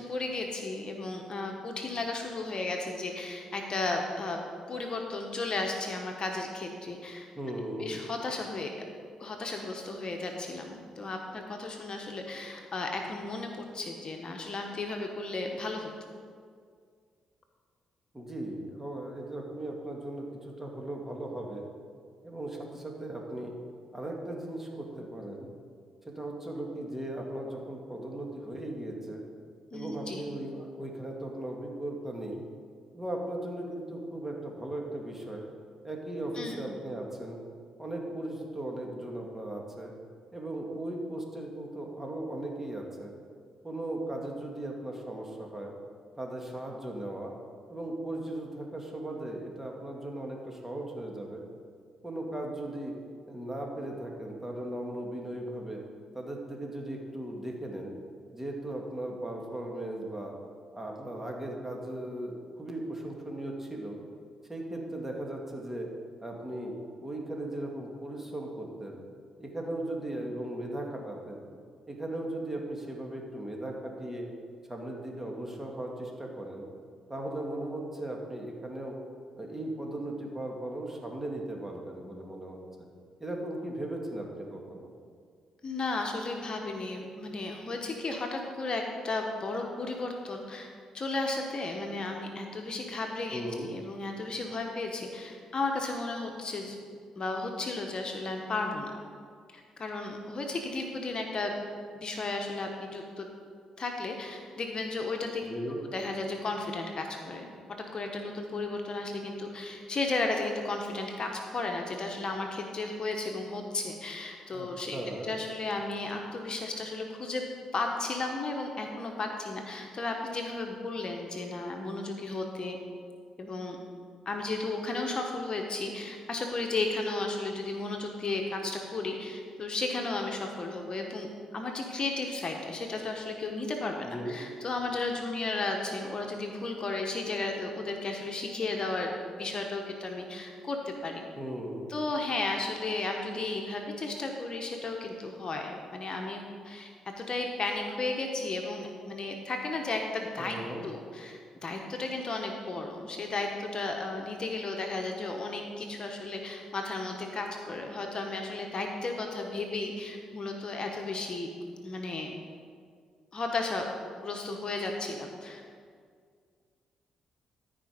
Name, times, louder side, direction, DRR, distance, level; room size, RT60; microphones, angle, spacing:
voice 1, 0.0-4.4 4.7-7.3 7.8-8.8 9.2-16.1 29.7-30.2 36.4-36.6 85.6-90.7 90.9-96.8 97.2-98.9 99.5-101.6 102.0-103.3 103.8-115.0 115.2-117.4 117.7-122.8 123.4-123.8 124.2-141.2 141.9-146.9 147.2-150.6 150.8-161.5 161.8-162.3 163.3-163.9 164.2-165.6, left 3 dB, 45° left, 2 dB, 1.2 m, -34 dB
voice 2, 7.3-8.0 18.1-21.6 22.2-23.5 23.9-25.5 26.1-29.2 29.7-32.4 32.9-35.4 35.8-37.4 37.8-39.9 40.3-43.1 43.6-45.7 46.2-47.3 47.7-51.4 52.0-52.9 53.3-55.8 56.1-58.0 58.3-60.4 60.7-64.0 64.5-65.9 66.2-66.7 67.0-69.0 69.4-71.5 71.9-74.3 74.7-76.7 77.1-78.9 79.4-82.6 83.2-84.9 93.3-93.7 105.4-105.8 114.5-115.3 134.0-134.4 141.4-141.9 150.4-150.9, right 1 dB, 15° right, 0 dB, 2.1 m, -37 dB
13.0 x 5.1 x 5.2 m, 2.1 s
supercardioid pair, 50°, 2 cm